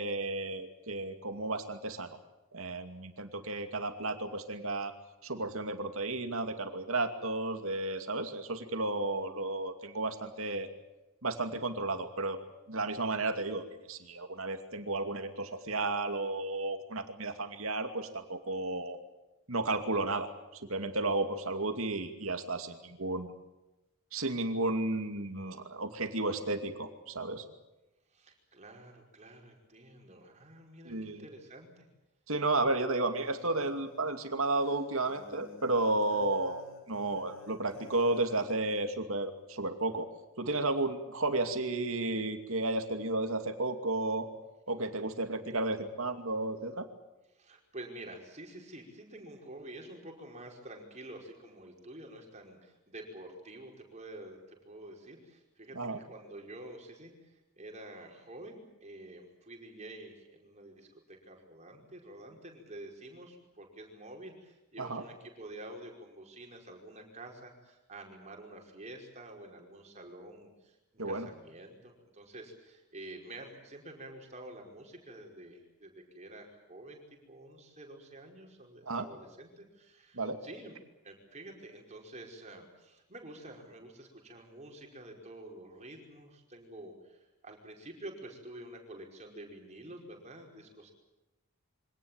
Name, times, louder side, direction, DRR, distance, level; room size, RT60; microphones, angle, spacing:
voice 1, 0.0-2.2 2.5-4.9 5.2-10.7 11.2-12.4 12.7-19.0 19.5-23.4 24.1-27.4 30.9-31.3 32.3-36.6 36.9-40.1 40.4-44.3 44.7-46.9 55.7-56.0 64.8-65.0 71.0-71.3 78.9-79.1 80.1-80.4, right 2 dB, 65° right, 7 dB, 2.5 m, -33 dB
voice 2, 28.1-31.9 47.3-70.8 71.0-77.0 77.3-80.8 81.0-90.9, right 1 dB, 30° right, 1 dB, 5.2 m, -49 dB
sound 1, 33.1-38.5, left 1 dB, 65° left, 6.6 m, -52 dB
25.0 x 18.5 x 9.0 m, 1.0 s
head